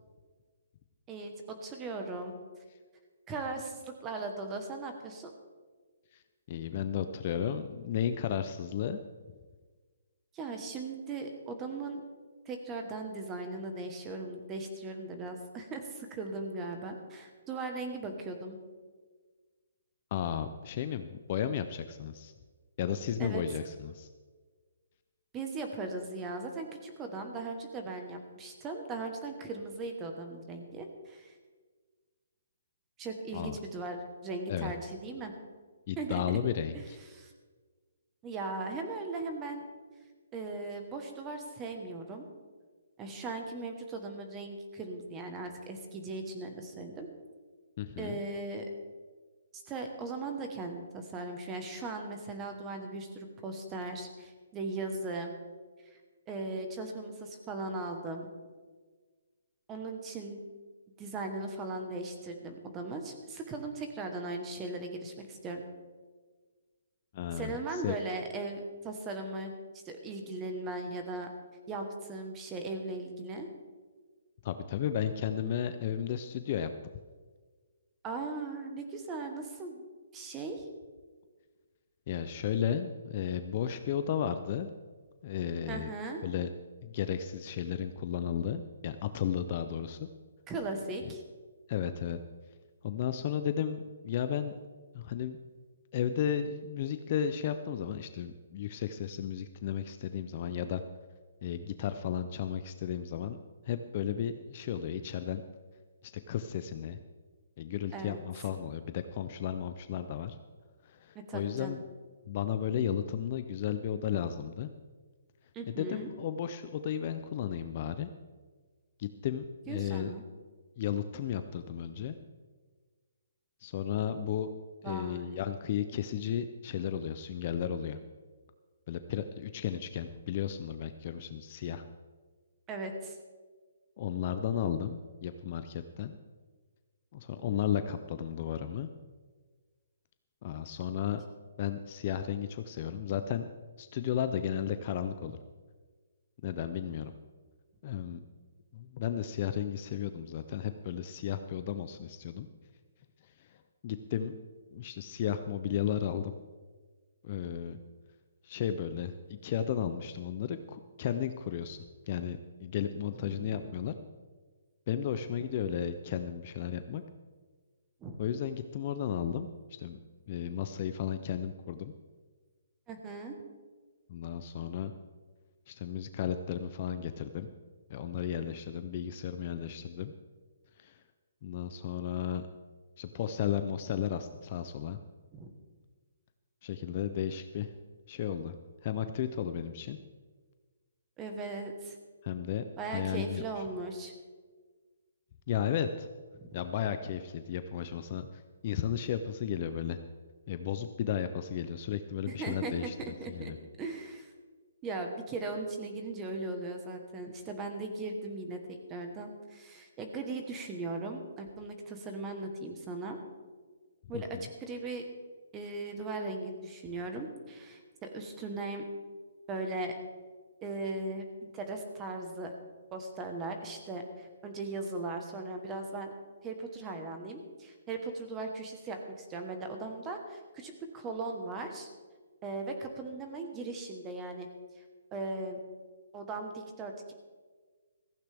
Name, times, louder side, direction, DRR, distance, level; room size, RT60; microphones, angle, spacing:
voice 1, 1.1-2.4 3.3-5.3 10.3-12.0 12.5-18.6 23.2-23.4 25.3-31.3 33.0-35.3 36.0-36.2 36.7-36.8 37.1-37.3 38.2-39.6 40.3-42.3 43.0-47.1 48.0-48.6 49.7-55.3 55.9-56.0 56.3-58.3 59.7-60.4 61.0-65.7 67.3-71.3 71.7-73.5 78.0-79.8 80.1-80.7 85.7-86.2 90.5-91.2 107.9-108.2 111.1-111.8 115.5-116.1 119.7-120.2 124.8-125.3 132.7-133.2 145.2-145.3 163.2-163.7 165.4-165.5 168.0-168.2 172.9-173.3 185.3-185.5 191.2-192.0 192.8-194.1 196.3-196.6 202.2-202.9 203.2-203.5 203.8-204.3 204.8-213.2 214.1-215.1 215.5-218.9 219.5-219.9 220.6-222.5 222.9-226.1 226.4-231.9 232.4-234.5 235.1-235.6 236.1-237.1, right 3 dB, 10° right, 4 dB, 1.1 m, -38 dB
voice 2, 6.5-9.0 20.1-22.3 22.8-24.1 33.3-33.6 34.5-34.7 35.9-37.0 47.8-48.2 67.1-68.0 74.4-76.7 82.1-84.7 85.2-85.9 86.2-86.5 86.8-90.0 91.0-91.1 91.7-92.2 92.8-94.5 94.9-95.4 95.9-100.8 101.4-103.4 103.7-105.4 106.3-107.0 107.6-110.4 110.8-111.8 112.3-114.7 115.7-118.1 119.0-120.1 120.8-122.2 123.6-124.5 124.8-128.0 128.9-131.8 134.0-136.2 137.1-138.9 140.4-141.2 141.6-143.5 143.8-145.4 146.4-147.1 147.8-148.2 148.7-152.5 153.2-153.6 153.8-154.3 154.7-156.3 157.2-157.8 158.4-159.1 159.4-161.8 162.1-163.9 164.9-167.0 168.2-169.5 169.8-170.0 170.3-171.9 174.1-174.9 175.7-177.5 177.9-180.1 180.8-181.0 181.4-182.4 183.0-185.0 186.6-187.7 188.1-188.6 188.8-190.0 192.2-192.6 192.9-193.4 195.5-196.1 196.5-200.0 200.5-202.9 203.3-203.6 214.1-214.5, left 9 dB, 30° left, 9 dB, 0.4 m, -34 dB
15.0 x 15.0 x 3.4 m, 1.4 s
hypercardioid pair, 175°, 0 cm